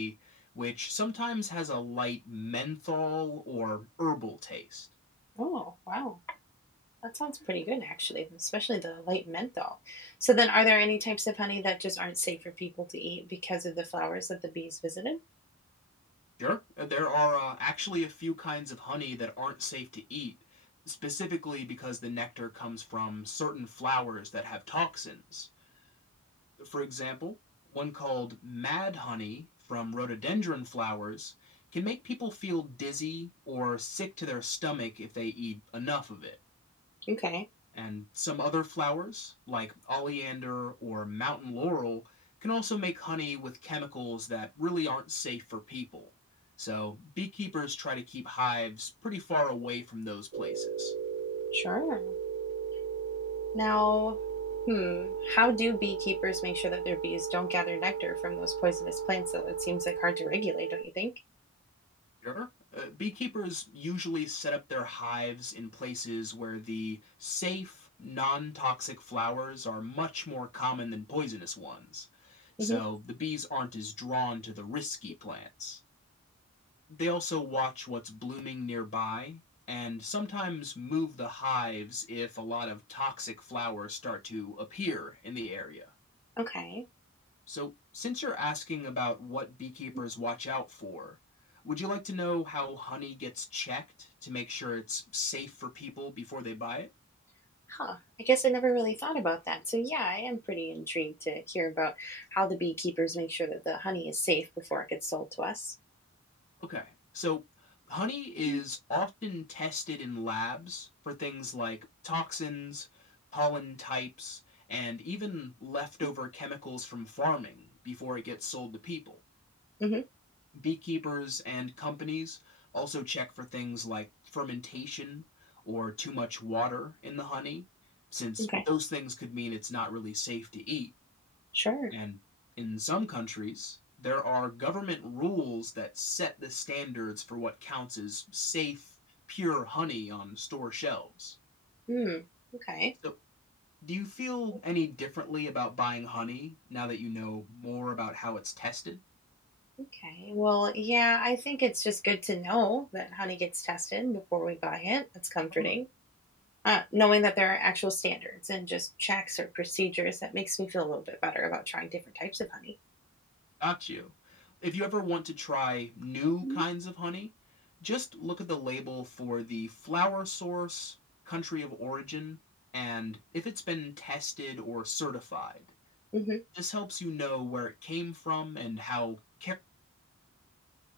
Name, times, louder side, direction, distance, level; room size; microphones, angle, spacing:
voice 1, 0.0-4.9 16.4-25.5 26.6-27.3 27.7-36.4 37.7-42.0 42.4-46.1 46.6-50.9 62.2-75.8 76.9-79.4 79.7-85.9 87.5-91.1 91.6-96.9 106.7-107.4 107.9-111.8 112.0-112.9 113.3-114.4 114.7-119.2 120.5-124.1 124.3-125.2 125.7-127.6 128.1-130.9 131.9-132.2 132.6-138.9 139.3-141.3 143.0-143.1 143.8-149.0 155.6-155.7 163.6-167.3 167.8-170.9 171.3-172.4 172.7-175.5 176.5-179.5, left 3 dB, 35° left, 1.2 m, -35 dB
voice 2, 5.4-6.2 7.0-15.2 37.1-37.5 51.5-52.1 53.5-54.2 54.7-61.1 72.6-72.8 86.4-86.8 97.7-105.7 108.5-108.6 119.8-120.0 128.4-128.6 131.5-131.9 141.9-142.2 142.6-142.9 149.8-155.0 155.3-155.9 156.6-162.7 166.4-166.6 176.1-176.4, left 1 dB, 10° left, 0.6 m, -31 dB
sound 1, 50.3-60.8, right 7 dB, 55° right, 0.3 m, -35 dB
2.9 x 2.9 x 3.5 m
head